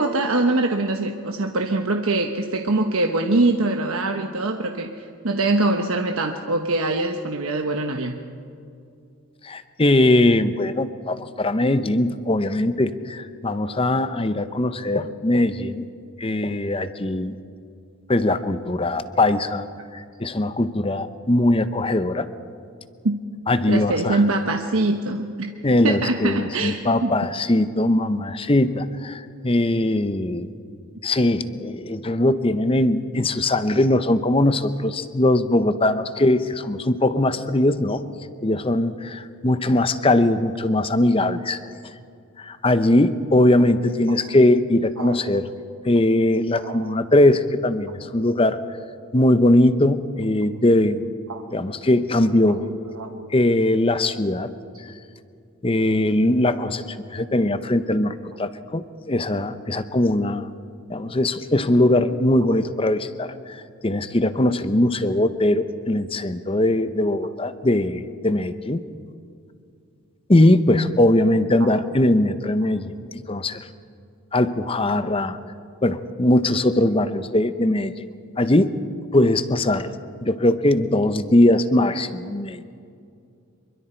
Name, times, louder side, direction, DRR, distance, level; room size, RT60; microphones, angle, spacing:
voice 1, 0.0-8.2 23.0-23.2 23.7-25.5 25.8-27.1 45.0-45.1 46.6-46.9 51.3-51.4 52.9-53.3 71.7-71.8, right 2 dB, 70° right, 4 dB, 1.1 m, -23 dB
voice 2, 9.4-15.9 16.2-17.4 18.1-19.7 19.9-22.3 23.5-24.2 25.6-30.5 31.0-38.0 38.4-41.9 42.4-45.5 45.8-48.6 49.1-51.0 51.5-52.7 53.3-54.5 54.8-54.9 55.6-60.5 60.9-68.8 70.3-72.9 73.3-73.6 74.3-75.4 75.8-77.9 78.4-78.8 79.1-79.9 80.2-82.6, left 1 dB, 25° left, 12 dB, 0.7 m, -20 dB
25.5 x 23.0 x 4.5 m, 2.4 s
head